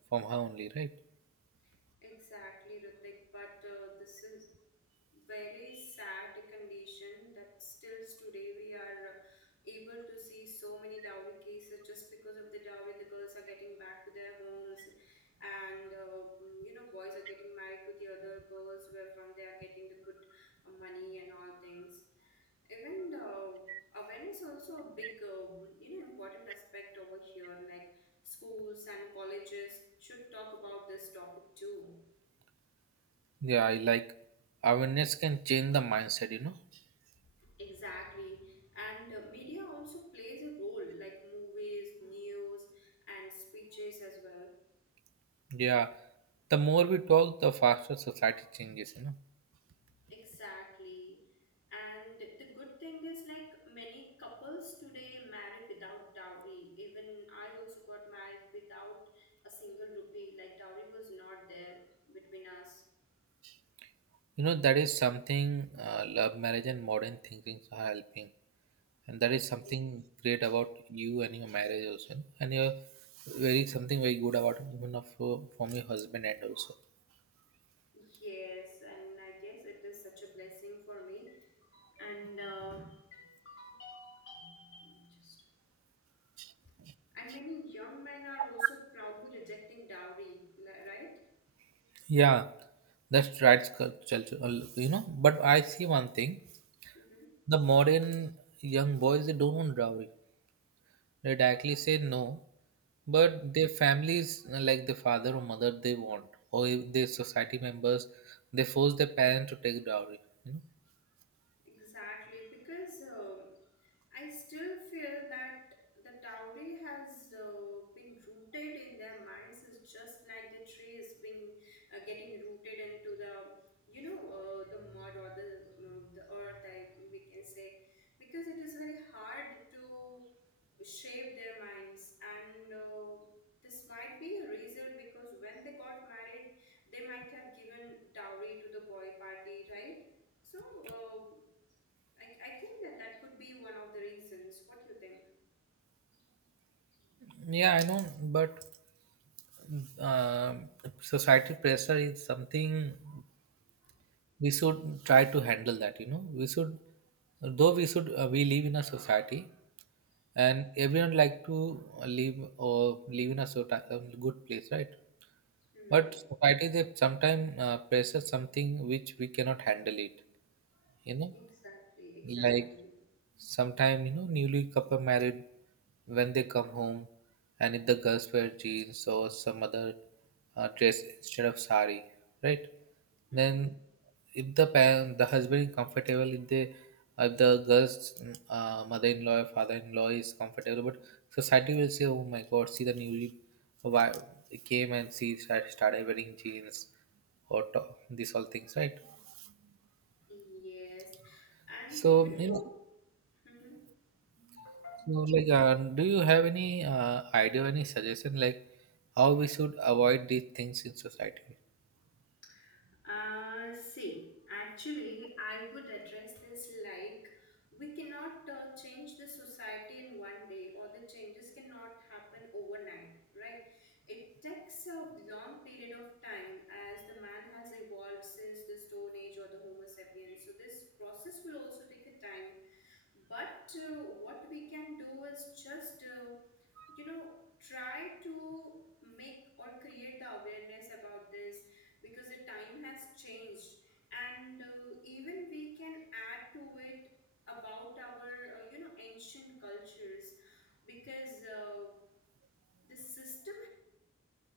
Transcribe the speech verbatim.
from her only, right? Exactly, Ritik. But uh, this is very sad condition that still today we are uh, able to see so many dowry cases. Just because of the dowry, the girls are getting back to their homes, and uh, mm, you know, boys are getting married to the other girls where from they are getting the good uh, money and all things. Even uh, awareness also a big um, you know important aspect over here, like schools and colleges should talk about this topic too. Yeah, I like awareness can change the mindset, you know. Exactly. And uh, media also plays a role, like movies, news, and speeches as well. Yeah, the more we talk, the faster society changes, you know. Exactly. And the good thing is, like, many couples today marry without dowry. Even I also got married without a single rupee. Like, dowry was not there between us. You know, that is something uh, love marriage and modern thinking are helping. And that is something great about you and your marriage also. And you're very something very good about even of uh, from your husband and also. Yes, and I guess it is such a blessing for me. And uh, just and many young men are also proudly rejecting dowry, li- right? Yeah, that's right, culture. You know, but I see one thing: Mm-hmm. the modern young boys they don't want dowry. They directly say no, but their families, like the father or mother, they want, or if their society members, they force their parent to take dowry. You know? Exactly, because um, I still feel that the dowry has uh, been rooted in their minds, is just like the tree is being uh, getting rooted into the you know uh, the mud or the uh, the earth, I we can say, because it is very hard to shape their minds. And uh, this might be a reason, because when they got married they might have given dowry to the boy party, right? So uh, I, I think that that could be one of the reasons. What do you think? Yeah, I know, but um society pressure is something we should try to handle that. You know, we should, though we should, uh, we live in a society, and everyone like to live or live in a sort of good place, right? But Hmm. society they sometimes uh, pressure something which we cannot handle it. You know, Exactly, like exactly. sometime you know newly couple married when they come home, and if the girls wear jeans or some other uh, dress instead of sari, right? Then if the parent, the husband is comfortable, if they, if the girl's uh, mother-in-law or father-in-law is comfortable, but society will say, "Oh my God, see the newly why came and she started started wearing jeans or top, these all things, right?" Yes, and So even you know, though. Mhm. so like, uh, do you have any uh, idea, any suggestion, like how we should avoid these things in society? Uh, see, actually, I would address this like, we cannot uh, change the society in one day, or the changes cannot happen overnight, right? It takes a long period of time, as the man has evolved since the Stone Age or the Homo sapiens. So, this process will also take a time. But uh, what we can do is just uh, you know try to make or create the awareness about this, because the time has changed. And uh, even we can add to it about our uh, you know ancient cultures, because uh, the system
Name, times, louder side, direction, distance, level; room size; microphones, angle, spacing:
voice 1, 0.1-0.9 23.7-23.8 33.4-34.1 34.6-36.6 45.5-45.9 46.5-49.2 64.4-68.3 69.1-72.8 73.3-76.7 86.4-86.5 88.6-88.7 92.1-92.5 93.1-96.4 97.5-98.3 98.6-100.1 101.2-102.4 103.1-106.2 106.5-108.0 108.5-110.2 110.5-110.6 147.4-148.5 149.7-153.2 154.4-156.8 157.4-159.5 160.4-164.9 165.9-166.1 166.4-170.1 171.1-171.3 172.2-172.7 173.4-175.4 176.1-177.1 177.6-179.9 180.6-182.0 182.4-182.6 183.3-183.7 184.3-186.7 187.2-191.0 191.4-193.3 193.8-194.2 194.5-196.8 197.5-198.9 202.0-202.6 205.1-208.6 209.2-210.9 211.2-211.3, right 7 dB, 85° right, 0.4 m, -29 dB
voice 2, 2.0-4.5 5.1-23.6 23.9-32.0 37.2-44.5 50.1-51.2 51.7-62.8 69.7-69.8 71.2-71.3 77.9-85.4 87.1-91.2 96.9-97.3 111.7-113.5 113.8-123.5 123.9-130.3 130.8-133.3 133.6-140.0 140.4-141.4 142.2-145.2 153.8-154.0 165.7-166.1 170.8-170.9 171.3-172.9 183.3-183.7 200.3-202.6 203.4-203.8 204.2-205.2 212.4-236.4 237.0-247.0 247.5-252.0 252.8-253.7, left 1 dB, 60° left, 3.7 m, -47 dB
15.0 x 5.2 x 6.2 m
head